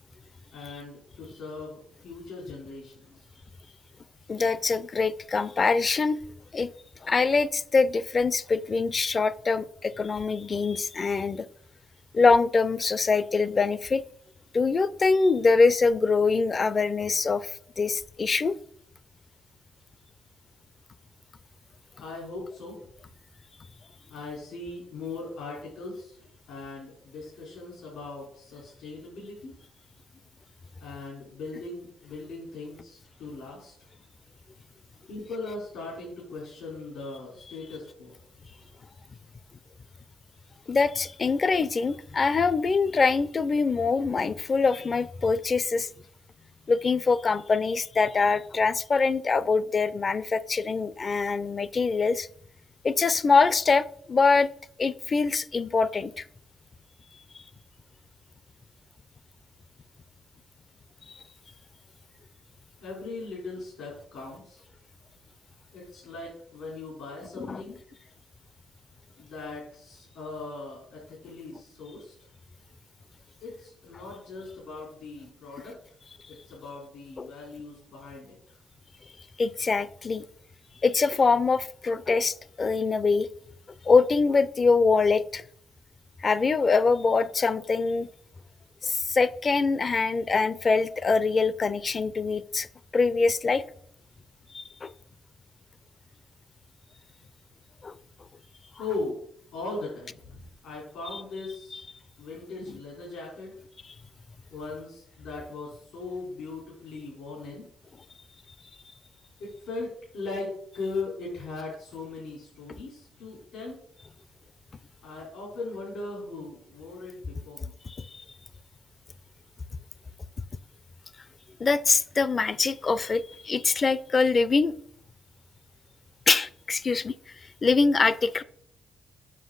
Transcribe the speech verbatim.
and to serve future generations. That's a great comparison. It highlights the difference between short term economic gains and long term societal benefit. Do you think there is a growing awareness of this issue? I hope so. I see more articles and discussions about sustainability and building building things to last. People are starting to question the status quo. That's encouraging. I have been trying to be more mindful of my purchases, looking for companies that are transparent about their manufacturing and materials. It's a small step, but it feels important. Every little step counts. It's like when you buy something that's uh, ethically sourced. It's not just about the product, it's about the values behind it. Exactly. It's a form of protest uh, in a way. Voting with your wallet. Have you ever bought something second hand and felt a real connection to its previous life? Oh, all the time. I found this vintage leather jacket once that was so beautifully worn in. It felt like uh, it had so many stories to tell. I often wonder who wore it before me. That's the magic of it. It's like a living, excuse me, living article.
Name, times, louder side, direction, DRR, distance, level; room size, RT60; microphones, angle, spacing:
voice 1, 0.5-3.2 22.0-22.8 24.1-26.2 26.5-29.6 30.8-33.8 35.1-38.1 62.8-64.6 65.7-67.8 69.2-72.1 73.4-75.9 76.3-78.6 98.8-99.2 99.5-101.8 102.2-103.6 104.5-107.7 109.4-113.8 115.0-117.7, left 3 dB, 85° left, -5 dB, 3.6 m, -39 dB
voice 2, 4.3-6.2 6.5-6.7 7.0-11.5 12.1-14.0 14.5-18.6 40.7-45.9 46.7-52.3 52.8-54.5 54.8-56.2 57.1-57.4 61.1-61.2 67.4-67.6 77.2-77.3 79.4-80.2 80.8-83.3 83.8-85.4 86.2-88.1 88.8-92.7 92.9-93.6 94.5-94.9 97.8-97.9 101.7-101.8 102.7-102.8 117.8-118.2 121.6-124.7 126.3-128.4, left 4 dB, 40° left, 16 dB, 0.4 m, -24 dB
7.5 x 6.0 x 3.9 m, 0.65 s
cardioid pair, 85°, 0 cm